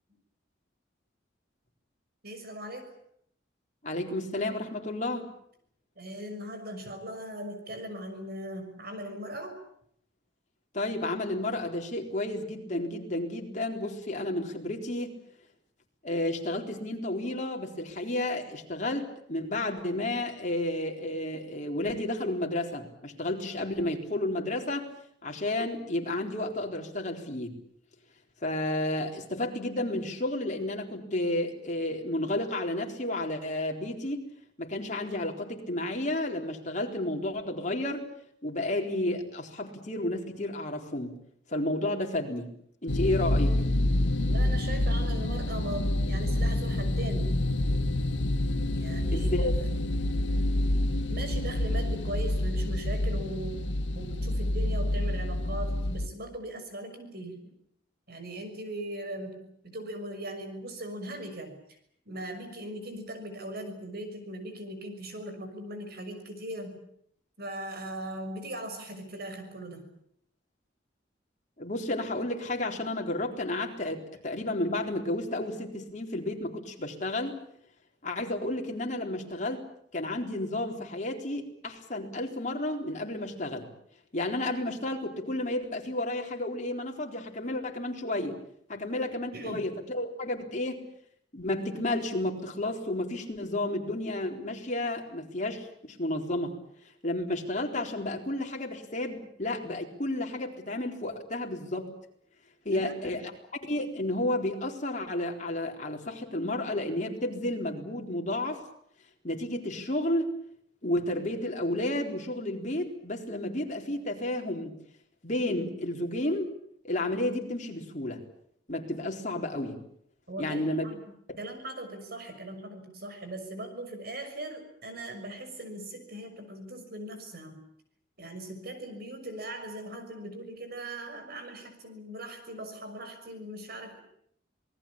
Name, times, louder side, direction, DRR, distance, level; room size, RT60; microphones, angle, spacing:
voice 1, 2.2-2.9 6.0-9.6 44.2-47.4 48.7-49.5 51.1-53.7 53.9-57.4 58.1-61.6 62.1-66.8 67.4-69.8 88.7-88.8 89.3-89.6 102.7-103.2 120.3-127.6 128.2-134.0, right 1 dB, 60° right, 7 dB, 6.3 m, -39 dB
voice 2, 3.8-5.3 10.7-15.1 16.0-24.9 25.2-27.6 28.4-34.2 34.6-38.1 38.4-41.2 41.5-42.6 42.8-43.6 49.1-49.5 71.6-77.4 78.0-79.6 79.9-83.7 84.1-88.4 88.7-90.8 91.3-96.5 97.0-101.9 102.6-103.3 103.7-108.6 109.2-110.3 110.8-114.7 115.2-116.5 116.8-118.2 118.7-119.8 120.4-120.9 121.3-121.4, left 1 dB, 45° left, 2 dB, 4.1 m, -32 dB
sound 1, 42.9-56.1, left 1 dB, 90° left, 1.6 m, -27 dB
27.0 x 20.0 x 8.7 m, 0.70 s
head